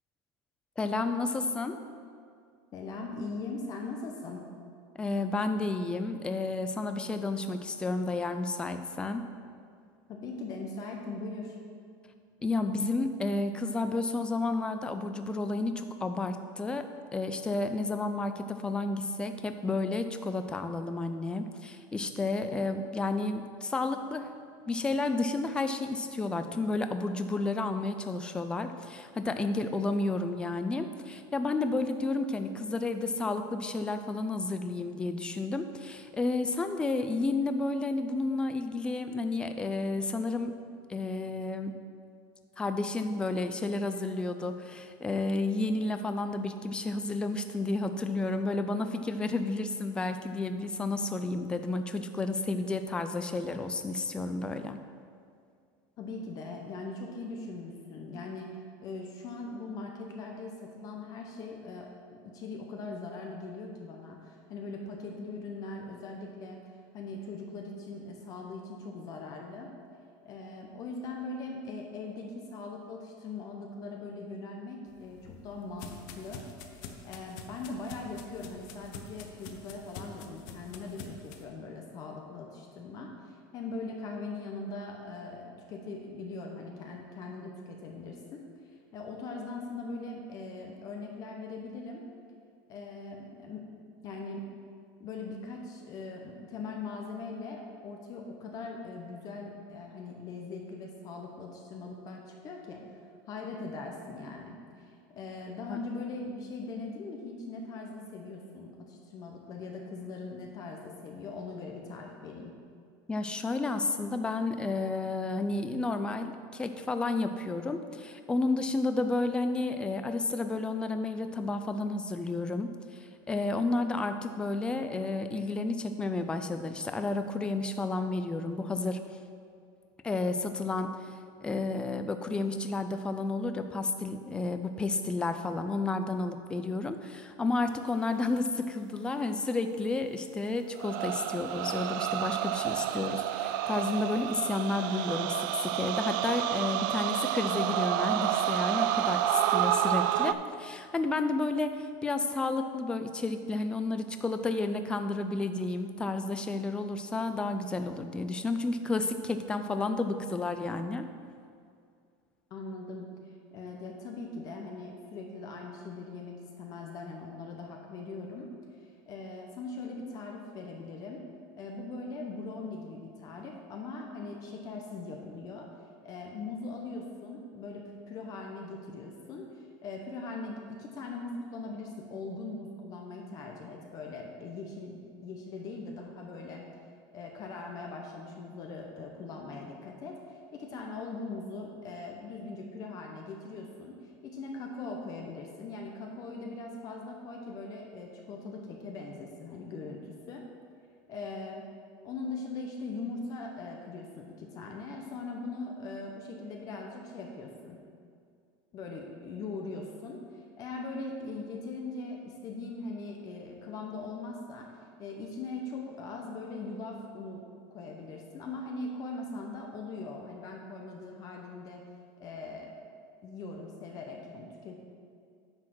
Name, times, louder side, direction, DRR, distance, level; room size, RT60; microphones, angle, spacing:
voice 1, 0.8-1.8 5.0-9.2 12.4-24.3 24.7-40.5 40.9-41.8 42.6-54.8 105.7-105.8 113.1-122.7 123.3-129.0 130.0-130.9 131.4-161.1, left 3 dB, 10° left, 8 dB, 0.4 m, -31 dB
voice 2, 2.7-4.4 10.1-11.6 56.0-58.5 58.8-61.9 62.3-66.6 66.9-69.7 70.2-75.9 76.2-76.4 77.0-88.4 88.9-92.0 92.7-93.6 94.0-94.4 95.0-102.8 103.3-112.5 162.5-163.1 163.5-168.5 168.8-171.2 171.6-175.7 176.0-184.9 185.2-186.6 187.1-200.4 201.1-201.6 202.0-207.8 208.7-214.7 215.0-217.4 217.7-221.8 222.2-222.7 223.2-224.8, left 3 dB, 35° left, 1 dB, 0.8 m, -40 dB
sound 1, 74.9-81.4, left 5 dB, 70° left, 0.9 m, -47 dB
sound 2, 140.8-150.3, right 13 dB, 80° right, 0.4 m, -29 dB
9.6 x 4.9 x 6.1 m, 2.3 s
cardioid pair, 170°, 11 cm